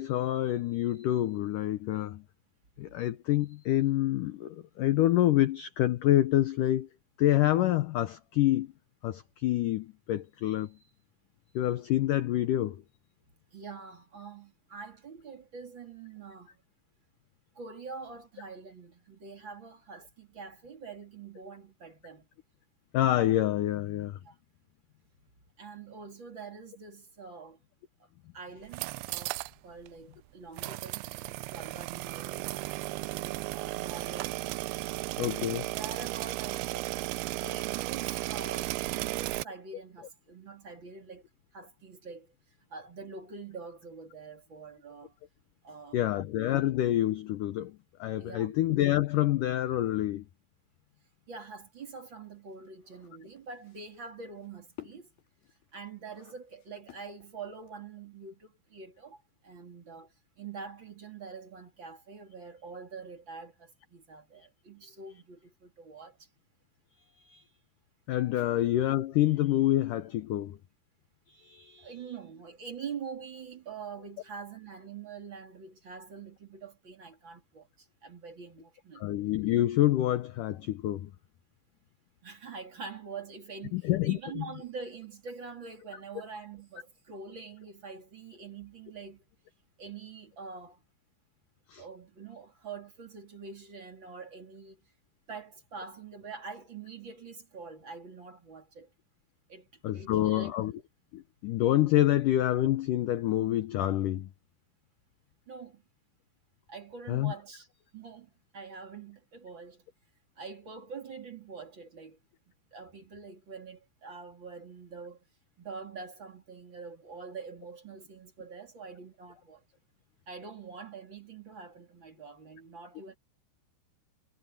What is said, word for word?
saw in YouTube, like uh, I think in I don't know which country it is. Like they have a husky husky pet club. You have seen that video? Yeah, uh, I think it is in uh, Korea or Thailand. They have a husky cafe where you can go and pet them. Ah, yeah, yeah, yeah. And also there is this uh, island uh, called like Longitude, Svalbard in Norway, uh, Norway. Okay. There and all, I think they use uh, they use Siberian husky, not Siberian, like huskies, like uh, the local dogs over there for uh, uh, Yeah, there they used to do the. I I yeah. think they are from there only. Yeah, huskies are from the cold region only, but they have their own huskies. And there is a ca- like I follow one YouTube creator, and uh, in that region there is one cafe where all the retired huskies are there. It's so beautiful to watch. And uh, you have seen the movie Hachiko. Uh, No, any movie uh, which has an animal and which has a little bit of pain, I can't watch. I'm very emotional. Uh, you, you should watch Hachiko. I can't watch if any, even on the Instagram, like whenever I'm scrolling, if I see anything like any uh, uh you know hurtful situation or any pets passing away, I immediately scroll. I will not watch it. It Uh, it so like um, don't say that you haven't seen that movie Charlie. no, I couldn't Huh? watch. No, I haven't watched. I purposely didn't watch it. Like uh, people like when it uh, when the dog does something, uh, all the emotional scenes were there, so I did not watch it. I don't want anything to happen to my dog, like not even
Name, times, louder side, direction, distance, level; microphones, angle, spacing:
voice 1, 0.0-2.2 2.8-6.9 7.2-8.7 9.0-10.7 11.6-12.8 22.9-24.2 35.2-35.6 45.9-50.2 67.3-67.4 68.1-70.6 71.3-71.9 79.0-81.1 83.7-84.5 91.7-91.8 99.8-100.7 101.1-104.3 107.1-107.3, left 14 dB, 85° left, 1.8 m, -27 dB
voice 2, 13.5-16.6 17.5-22.3 24.2-24.4 25.6-27.6 28.0-28.1 28.3-32.6 33.1-34.4 35.4-37.0 37.3-41.2 41.5-42.3 42.7-45.2 45.6-46.0 48.2-48.5 51.3-55.1 55.7-66.3 68.3-68.5 71.8-79.0 82.2-89.2 89.8-90.8 91.8-94.8 95.3-98.9 99.5-100.5 105.5-105.8 106.7-107.7 107.9-109.8 110.4-112.2 112.7-115.3 115.6-119.6 120.3-123.1, right 5 dB, 30° right, 3.2 m, -45 dB
sound 1, 28.6-29.5 29.9-30.0 30.6-39.4, right 20 dB, 80° right, 2.3 m, -35 dB
sound 2, 51.8-58.0, left 15 dB, 60° left, 4.6 m, -53 dB
omnidirectional pair, 5.0 m